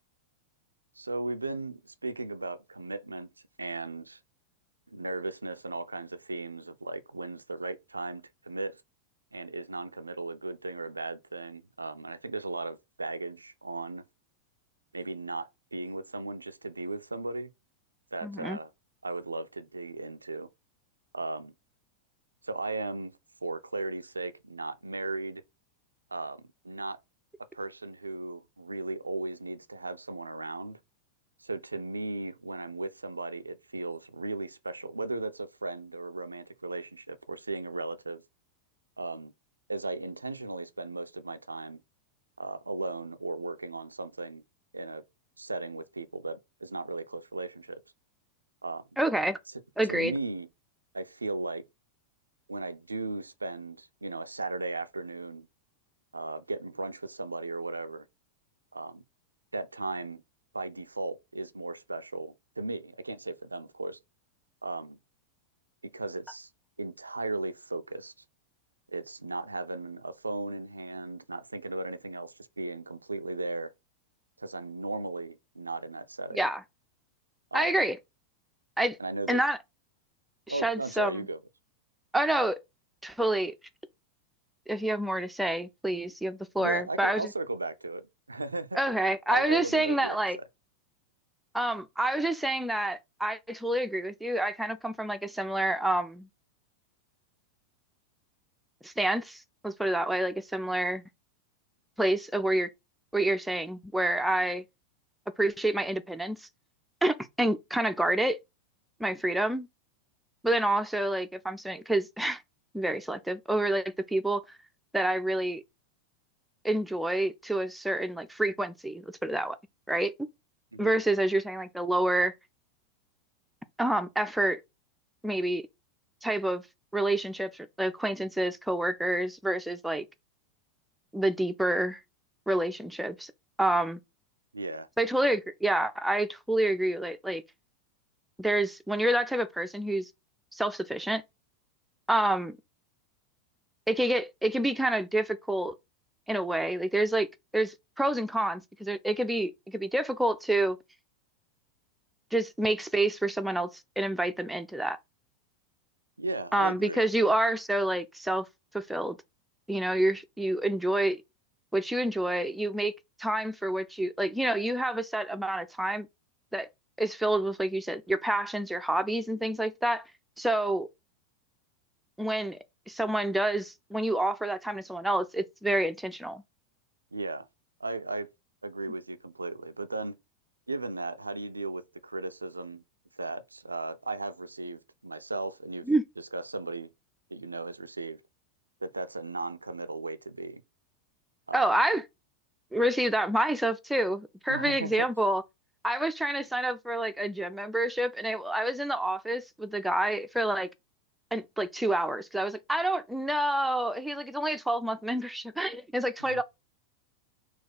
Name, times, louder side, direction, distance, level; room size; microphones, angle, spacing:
voice 1, 1.0-3.3 3.6-4.2 4.9-8.8 9.3-14.0 14.9-17.5 18.1-18.7 19.0-20.5 21.1-21.5 22.4-23.1 23.4-25.4 26.1-27.0 27.5-30.8 31.4-38.2 39.0-39.3 39.7-41.8 42.4-44.4 44.7-45.0 45.4-47.8 48.6-48.8 49.9-50.5 50.9-51.6 52.5-55.5 56.1-58.1 58.7-59.0 59.5-60.2 60.5-64.0 64.6-65.0 65.8-66.5 66.8-68.1 68.9-73.7 74.4-76.4 77.5-77.8 79.0-79.4 80.5-81.4 86.6-88.8 89.3-90.4 120.7-121.0 134.5-134.9 156.2-157.0 177.1-177.5 177.8-178.3 178.6-180.2 180.7-182.8 183.1-185.9 186.2-186.9 187.3-188.2 188.8-190.6 191.5-191.7 194.5-195.1 206.2-206.4, right 2 dB, 80° right, 0.3 m, -36 dB
voice 2, 18.2-18.6 49.0-49.4 49.8-50.1 76.3-76.6 77.5-78.0 78.8-79.0 79.3-79.6 80.5-81.1 82.1-82.6 83.0-83.5 84.7-87.3 88.7-90.4 91.5-96.3 98.8-101.0 102.0-102.7 103.1-104.6 105.4-106.5 107.0-108.4 109.0-109.7 110.4-112.4 112.7-114.4 114.9-115.6 116.6-119.6 119.9-120.1 120.8-122.3 123.8-124.6 125.2-125.7 126.2-126.6 126.9-130.0 131.1-132.0 132.5-133.3 133.6-134.0 135.0-137.4 138.4-140.1 140.5-141.2 142.1-142.6 143.9-145.8 146.3-147.3 147.5-150.8 152.3-153.7 154.0-155.0 156.5-158.5 158.7-159.2 159.7-161.2 161.7-162.9 163.2-166.1 166.5-166.7 167.0-170.0 170.4-170.9 172.2-172.6 172.9-176.4 185.9-186.0 191.5-192.0 192.7-195.4 195.8-200.7 201.3-206.4, right 1 dB, 5° right, 0.4 m, -28 dB
4.1 x 2.3 x 4.1 m
figure-of-eight pair, 90°, 0 cm